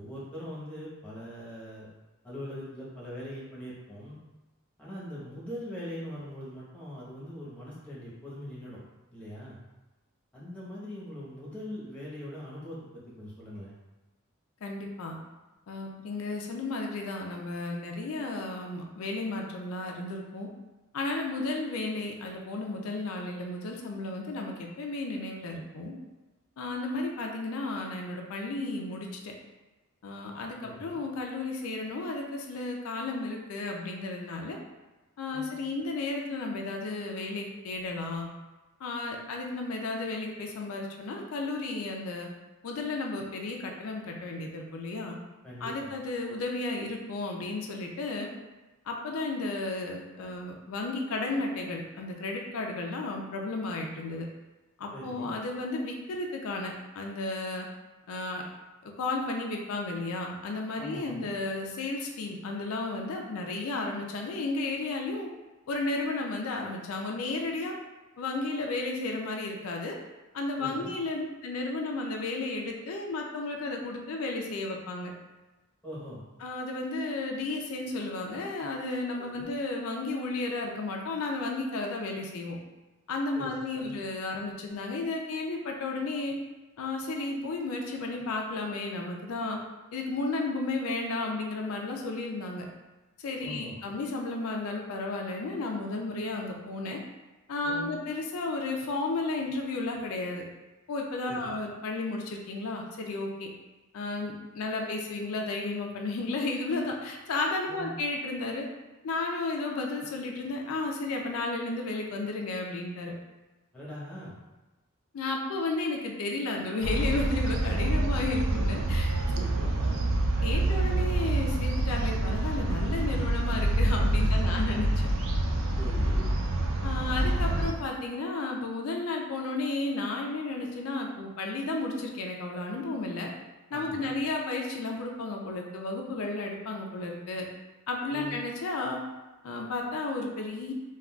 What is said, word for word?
ஒவ்வொருத்தரும் வந்து பல அலுவலகத்துல பல வேலைகள் பண்ணியிருப்போம். ஆனா, அந்த முதல் வேலைன்னு வரும்பொழுது மட்டும் அது வந்து ஒரு மனசுல எப்போதுமே நின்னுடும். இல்லையா? அந்த மாதிரி உங்களோட முதல் வேலையோட அனுபவத்த பத்தி கொஞ்சம் சொல்லுங்களேன். கண்டிப்பா. அ நீங்க சொன்ன மாதிரி தான். நம்ம நெறைய வேலை மாற்றம்லாம் இருந்திருக்கும். ஆனாலும் முதல் வேலை, அது போன முதல் நாள், இல்ல முதல் சம்பளம் வந்து நமக்கு எப்பயுமே நினைவுல இருக்கும். அ அந்த மாரி பார்த்தீங்கன்னா, நான் என்னோட பள்ளி முடிச்சுட்டேன். அ அதுக்கப்புறம் கல்லூரி சேரணும். அதுக்கு சில காலம் இருக்கு அப்படிங்கிறதுனால, அ சரி இந்த நேரத்தில நம்ம ஏதாவது வேலை தேடலாம். அ அதுக்கு நம்ம ஏதாவது வேலைக்கு போய் சம்பாரிச்சோம்னா, கல்லூரி அந்த முதல்ல நம்ம ஒரு பெரிய கட்டணம் கட்ட வேண்டியது இருக்கும் இல்லையா? கண்டிப்பா. அதுக்கு அது உதவியா இருக்கும் அப்படின்னு சொல்லிட்டு, அப்பதான் இந்த அ வங்கி கடன் அட்டைகள், அந்த கிரெடிட் கார்டுகள்லாம் பிரபலமாயிட்டு இருந்தது. அப்போ சரி. அது வந்து விக்கிறதுக்கான அந்த அ கால் பண்ணி விப்பாங்க இல்லையா? அந்த மாரி ஆமா, அந்த ஆமா. சேல்ஸ் டீம் அதெல்லாம் வந்து நெறைய ஆரம்பிச்சாங்க. எங்க ஏரியாலயும் ஒரு நிறுவனம் வந்து ஆரம்பிச்சாங்க. நேரடியா வங்கியில வேலை செய்ற மாரி இருக்காது. அந்த சரி. வங்கியில இந்த நிறுவனம் அந்த வேலைய எடுத்து மத்தவங்களுக்கு அத குடுத்து வேலை செய்ய வைப்பாங்க. ஓஹோ! அ அது வந்து டிஎஸ்ஏன்னு சொல்லுவாங்க. அது நம்ம சரி. வந்து வங்கி ஊழியரா இருக்க மாட்டோம். ஆனா, அந்த வங்கிக்காக தான் வேலை செய்வோம். அந்த சரி, மாதிரி சரி. ஒரு ஆரம்பிச்சிருந்தாங்க. இத கேள்விப்பட்ட உடனே, ஆ சரி போய் முயற்சி பண்ணி பார்க்கலாமே! நமக்கு தான் இதுக்கு முன் அனுபவமே வேண்டாம் அப்படிங்கிற மாரிலாம் சொல்லியிருந்தாங்க. சரி ஓஹோ! கம்மி சம்பளமா இருந்தாலும் பரவாயில்லன்னு நான் முதல் முறையா அங்க போனேன். ஆ ம். அங்க பெருசா ஒரு ஃபார்மலா இன்டர்வியூலாம் கிடையாது. ஓ! இப்பதான் சரி. பள்ளி முடிச்சிருக்கீங்களா? சரி ஓகே. ஆ நல்லா பேசுவீங்களா? தைரியமா பண்ணுவீங்களா? இவ்வளோதான். சாதாரணமா ம். கேட்டுட்டு இருந்தாரு. நானும் ஏதோ பதில் சொல்லிட்டு இருந்தேன். ஆ சரி அப்ப நாளைலருந்து வேலைக்கு வந்துருங்க அப்டின்ட்டாரு. அடடா! ஆ. அப்போ வந்து எனக்கு தெரியல அந்த வேலை வந்து இவ்ளோ கடினமா இருக்கும்னு. சூப்பர். ஆ. கேட்ட உடனே சேர்த்துட்டாங்களே பரவால்ல நல்ல நிறுவனமா இருக்கு அப்டின்னு தான் நான் நெனச்சேன். சரி. ஆ அதுக்கப்புறம் பார்த்தீங்கன்னா, அப்போ முதல் நாள் போனோனே நான் என்ன நெனச்சேன்னா, இப்போ பள்ளி தான் முடிச்சிருக்கேன். எனக்கு அவ்வளோ அனுபவம் இல்ல. நமக்கு ஆமா. நெறையா பயிற்சிலாம் குடுப்பாங்க போல இருக்கு. வகுப்புகள்லாம் எடுப்பாங்க போல இருக்கு. அப்படிலாம் ம். நெனச்சா, அ பார்த்தா ஒரு பெரிய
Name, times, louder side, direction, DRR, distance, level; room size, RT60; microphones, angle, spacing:
voice 1, 0.0-1.9 2.2-4.2 4.8-8.8 9.1-9.6 10.3-13.7 30.6-31.0 35.3-35.5 45.4-45.9 54.9-55.3 60.8-61.3 70.6-70.9 75.8-76.2 79.3-79.5 83.3-83.9 93.4-93.8 97.6-97.9 101.3-101.5 107.7-107.9 113.7-114.3 119.2-120.1 124.1-124.3 125.8-126.3 133.7-134.1 138.1-138.3, equal, 5° left, -8 dB, 0.9 m, -41 dB
voice 2, 14.6-15.2 15.7-20.5 20.9-25.9 26.6-29.3 30.0-34.6 35.2-38.3 38.8-42.3 42.6-45.2 45.6-48.3 48.9-54.3 54.8-57.7 58.1-58.4 58.8-65.3 65.7-67.7 68.2-70.0 70.3-75.1 76.4-82.6 83.1-86.4 86.8-89.6 89.9-92.7 93.2-97.0 97.5-100.4 100.9-103.5 103.9-108.7 109.0-113.2 115.1-119.5 120.4-124.9 126.8-133.3 133.7-137.4 137.9-139.0 139.4-140.7, left 2 dB, 85° left, 1 dB, 0.4 m, -33 dB
sound 1, 116.8-127.7, right 1 dB, 70° right, 0.4 m, -27 dB
3.6 x 2.3 x 2.2 m, 1.1 s
head